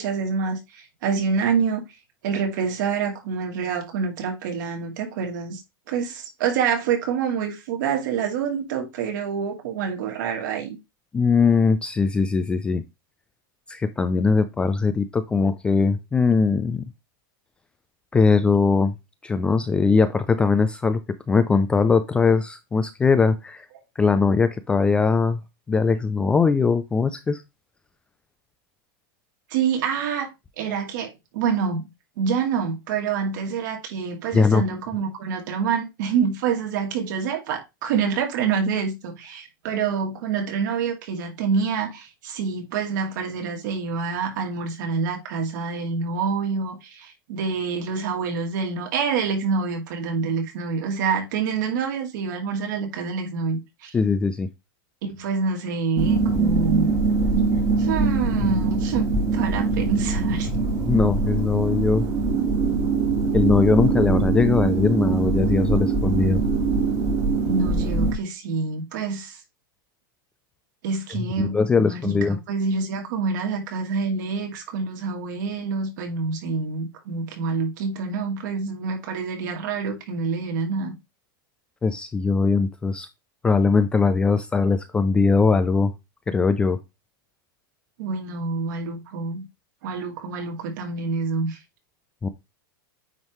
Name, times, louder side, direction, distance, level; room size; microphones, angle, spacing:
voice 1, 0.0-1.8 2.2-5.6 5.9-10.8 29.5-30.3 30.6-31.9 32.2-53.9 55.0-56.9 57.8-60.5 67.5-69.4 70.8-80.9 88.0-89.4 89.8-91.6, right 5 dB, 55° right, 2.5 m, -27 dB
voice 2, 11.1-12.8 13.7-16.9 18.1-18.9 19.2-21.0 21.3-23.7 24.0-25.4 25.7-27.4 34.3-34.7 53.9-54.5 60.8-62.1 63.3-66.4 71.2-72.4 81.8-83.1 83.4-85.9 86.3-86.8 92.2-92.3, left 4 dB, 10° left, 0.3 m, -20 dB
sound 1, 56.0-68.1, right 4 dB, 25° right, 1.7 m, -22 dB
9.4 x 3.5 x 3.0 m
supercardioid pair, 160°, 12 cm